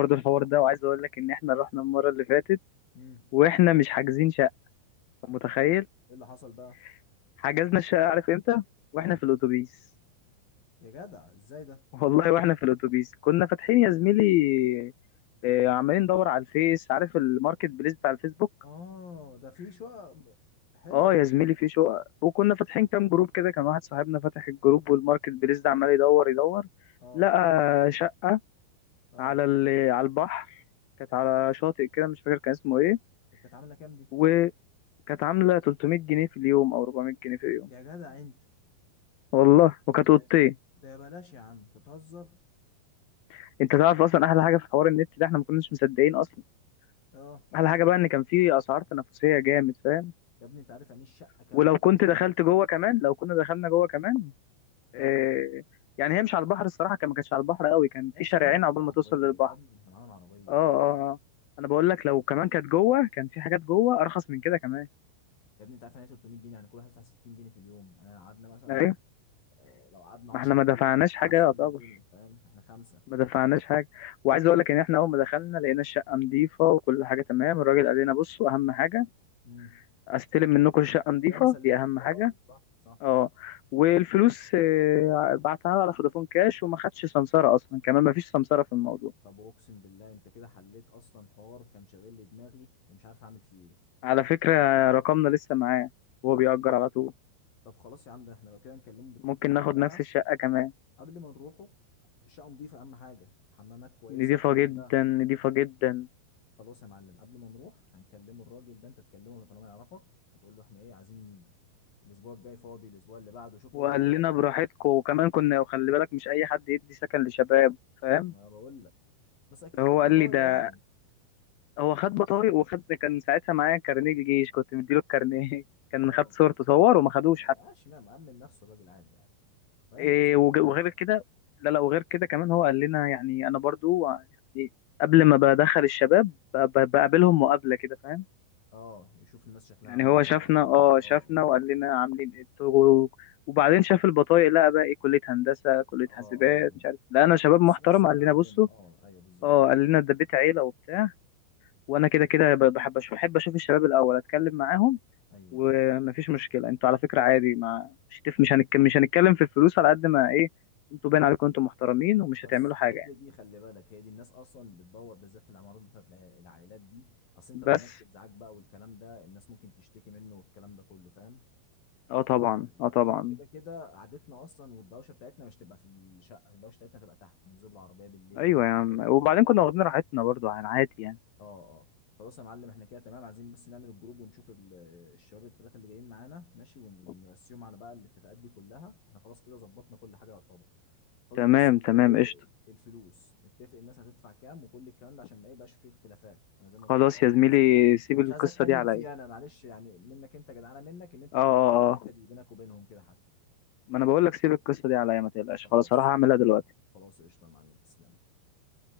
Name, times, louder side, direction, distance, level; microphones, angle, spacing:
voice 1, 0.0-2.6 3.3-4.5 5.3-5.8 7.4-8.6 8.9-9.7 12.0-14.9 15.4-18.5 20.9-26.7 27.2-28.4 29.2-30.5 31.1-33.0 34.1-34.5 35.1-37.7 39.3-40.5 43.3-46.3 47.5-50.1 51.5-54.3 54.9-55.6 56.0-59.5 60.5-61.2 61.6-64.9 68.7-69.0 70.3-71.8 73.1-79.1 80.1-82.3 83.0-89.1 94.0-95.9 96.2-97.1 99.2-99.9 100.1-100.7 104.1-106.1 113.8-116.8 117.1-117.8 118.0-118.3 119.8-120.7 121.8-125.6 125.9-127.5 130.0-131.2 131.6-134.2 134.6-134.7 135.0-137.8 138.0-138.2 139.9-143.1 143.5-148.7 149.4-151.1 151.9-155.0 155.5-160.5 161.0-163.0 167.7-167.8 172.1-173.4 178.4-181.2 191.4-192.3 196.9-198.3 198.7-199.0 201.3-202.0 203.9-206.6, left 15 dB, 75° left, 2.4 m, -23 dB
voice 2, 3.0-3.3 5.6-5.8 6.1-6.8 9.0-9.2 10.8-11.9 18.6-20.4 20.7-21.2 27.0-27.3 29.1-29.4 33.4-34.1 37.7-38.4 40.1-40.3 40.8-42.4 47.1-47.5 50.4-52.3 54.9-55.2 58.1-60.6 65.6-68.9 69.6-71.0 71.3-73.0 79.5-79.8 81.3-83.0 89.2-93.8 97.7-100.0 101.0-101.8 102.2-105.0 106.6-110.1 110.4-111.5 112.0-114.2 118.3-118.9 119.5-120.8 126.0-126.3 127.4-129.3 129.9-130.8 138.7-141.6 146.1-146.9 147.2-149.5 155.3-155.8 162.4-162.6 162.9-171.4 172.3-178.5 178.8-179.1 181.4-181.9 182.2-190.7 191.3-197.8 198.2-203.2 205.6-205.9 206.9-208.2, left 6 dB, 60° left, 5.7 m, -48 dB
omnidirectional pair, 4.6 m